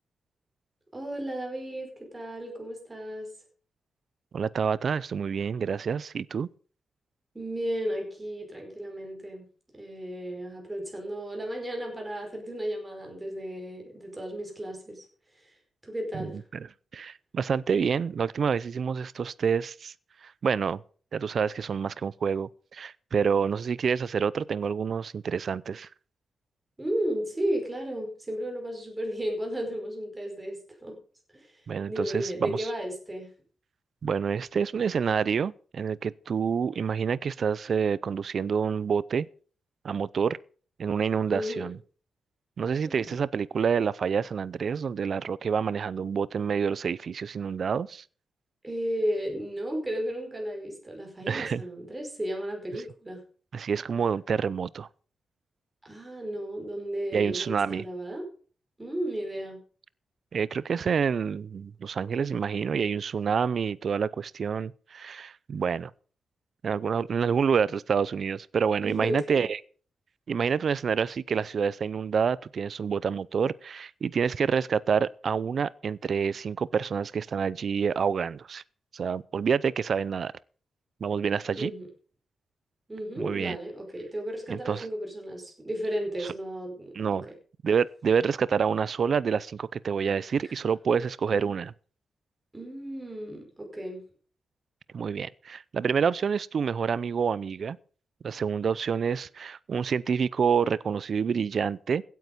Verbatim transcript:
Hola David, ¿qué tal? ¿Cómo estás? Hola Tabata, estoy muy bien, gracias. ¿Y tú? Bien, aquí tranquilamente, eh, aprovechando la mañana para hacerte una llamada antes de, de todas mis clases. ¿Tú qué Mm, tal? per- Bastante bien. La última vez hicimos estos tests. Bueno, ya tú sabes que son más que un juego, pero no sé si quieres hacer otro. Tengo algunos interesantes. Mm, sí, claro, siempre me lo paso súper bien cuando hacemos un test de estos. Bueno, Dime, entonces dime, ¿de qué va vamos. este? Bueno, este es un escenario en el que tú imagina que estás eh, conduciendo un bote a motor en una Ujú. inundación. No sé si te viste esa película de La Falla de San Andrés, donde La Roca iba manejando un bote en medio de los edificios inundados. Eh, no, creo que nunca la he visto. La falla de San Andrés se llama la Así, película. así es como de un terremoto Ah, no, y hay un ¿dónde, dónde está tsunami. grabada? Mm, ni idea. Eh, creo que es en Los Ángeles, imagino, y hay un tsunami y toda la cuestión. Bueno, en alguna- en algún lugar de Estados Unidos. Pero bueno, Ok. imagínate, imagínate un escenario así que la ciudad está inundada, tú tienes un botamotor y tienes que rescatar a una entre cinco personas que están allí ahogándose. O sea, olvídate que saben nadar. ¿Vamos bien hasta allí? Ujú. Muy Ujú, bien. vale, ok. Tengo que rescatar a Entonces, cinco personas diferentes, so- no. Ok. no, debe- debes rescatar a una sola de las cinco que te voy a decir y solo puedes escoger una. Mm, ok. Muy bien. La primera opción es tu mejor amigo o amiga. La segunda opción es un científico reconocido y brillante.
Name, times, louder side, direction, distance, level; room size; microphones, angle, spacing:
voice 1, 0.9-3.3 7.3-9.5 9.7-15.0 15.3-15.5 15.8-16.4 26.8-31.0 31.3-31.6 31.9-33.3 41.3-41.7 42.8-43.1 48.6-53.2 55.8-58.3 58.8-59.6 68.8-69.4 81.6-81.9 82.9-87.2 91.3-91.6 92.5-94.0, equal, 15° right, 5.1 m, -34 dB
voice 2, 4.3-6.5 16.1-16.7 16.9-19.9 20.2-20.8 21.1-25.9 31.7-32.7 34.0-39.3 39.8-40.4 40.8-41.8 42.6-48.0 51.3-51.6 53.5-54.9 57.1-57.8 60.3-65.9 66.6-69.6 70.3-78.6 78.9-80.3 81.0-81.7 83.2-83.6 84.5-84.9 87.0-87.3 87.6-91.7 94.9-97.8 98.2-102.0, right 6 dB, 45° right, 0.5 m, -28 dB
16.0 x 9.3 x 5.3 m
wide cardioid pair, 150°, 0 cm